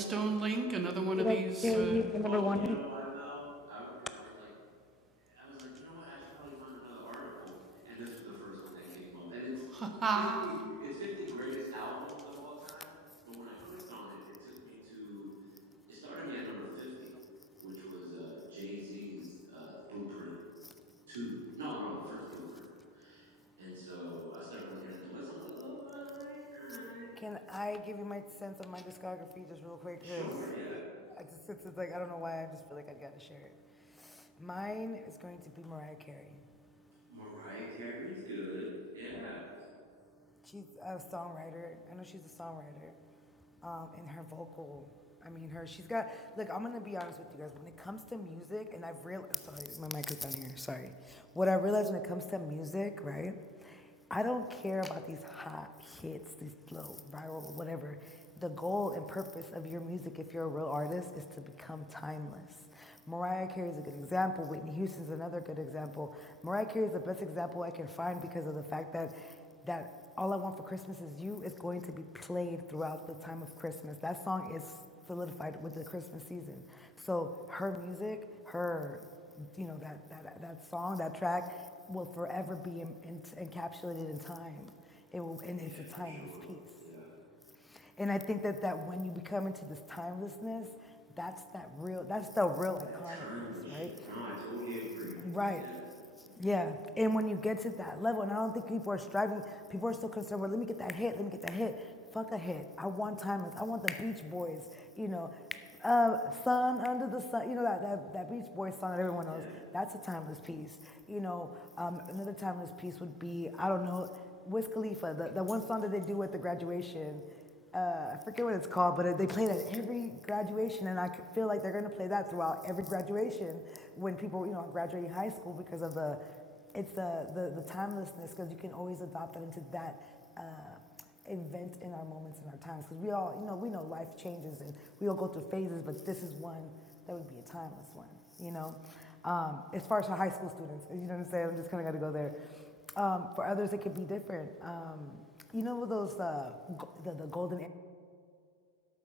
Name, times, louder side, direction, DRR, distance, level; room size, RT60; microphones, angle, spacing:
voice 1, 0.0-2.0 9.8-10.6, right 3 dB, 20° right, 4 dB, 1.4 m, -33 dB
voice 2, 1.2-2.8 27.2-30.3 31.2-33.5 34.0-36.3 40.5-42.9 43.6-44.9 45.2-53.3 53.6-53.8 54.1-58.0 58.4-62.5 62.7-69.3 69.6-69.9 70.2-74.7 75.1-78.2 78.5-79.0 79.4-81.6 81.9-84.7 85.1-86.6 88.0-90.7 91.2-93.3 93.7-93.9 95.2-95.6 96.4-105.3 105.8-109.4 109.7-114.1 114.5-117.2 117.7-126.2 126.7-130.0 130.4-130.8 131.3-136.7 137.1-142.5 143.0-145.2 145.5-147.7, left 2 dB, 5° left, 9 dB, 0.7 m, -37 dB
voice 3, 2.2-4.5 5.2-7.5 7.8-10.5 10.8-12.9 13.2-15.5 15.9-17.1 17.6-20.3 21.1-22.6 22.9-23.3 23.6-27.1 30.0-30.8 37.1-39.4 85.5-86.5 86.8-87.1 92.8-95.8 96.2-96.3 109.3-109.5, equal, 65° right, -7 dB, 2.8 m, -44 dB
12.0 x 8.2 x 5.2 m, 2.2 s
figure-of-eight pair, 90°, 0 cm